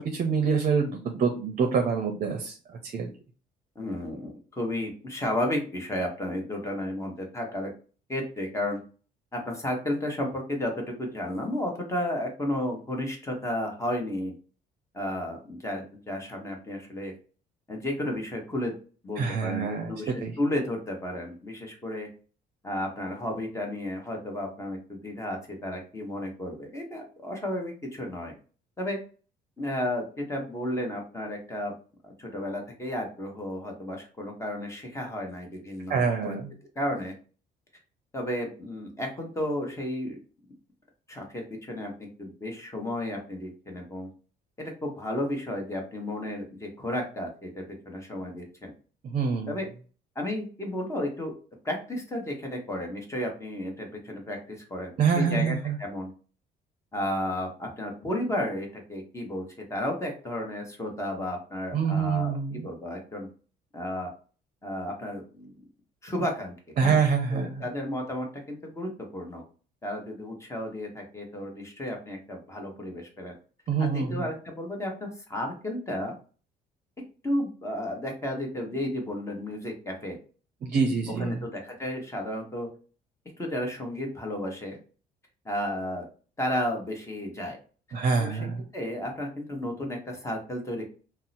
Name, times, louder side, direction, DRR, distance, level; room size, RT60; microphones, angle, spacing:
voice 1, 0.0-2.6 2.8-3.1 19.2-19.9 20.2-20.4 35.9-36.5 49.0-49.6 55.0-55.8 61.7-62.7 66.8-67.7 73.7-74.2 80.6-81.3 87.9-88.6, right 5 dB, 45° right, 5 dB, 0.6 m, -26 dB
voice 2, 3.7-7.7 8.1-8.8 9.3-14.3 14.9-17.1 17.7-18.7 19.0-22.1 22.6-28.3 28.8-29.0 29.6-31.7 32.0-36.3 36.7-37.1 38.1-40.2 41.1-44.1 44.6-48.7 49.5-49.7 50.1-51.3 51.6-56.1 56.9-63.3 63.7-64.1 64.6-65.5 66.0-67.0 67.3-69.4 69.8-73.3 73.8-76.1 77.2-80.2 81.2-82.7 83.4-84.8 85.4-86.0 86.4-87.6 87.9-88.4 88.7-90.8, left 1 dB, 15° left, 1 dB, 1.0 m, -33 dB
2.8 x 2.0 x 4.0 m, 0.38 s
cardioid pair, 110°, 17 cm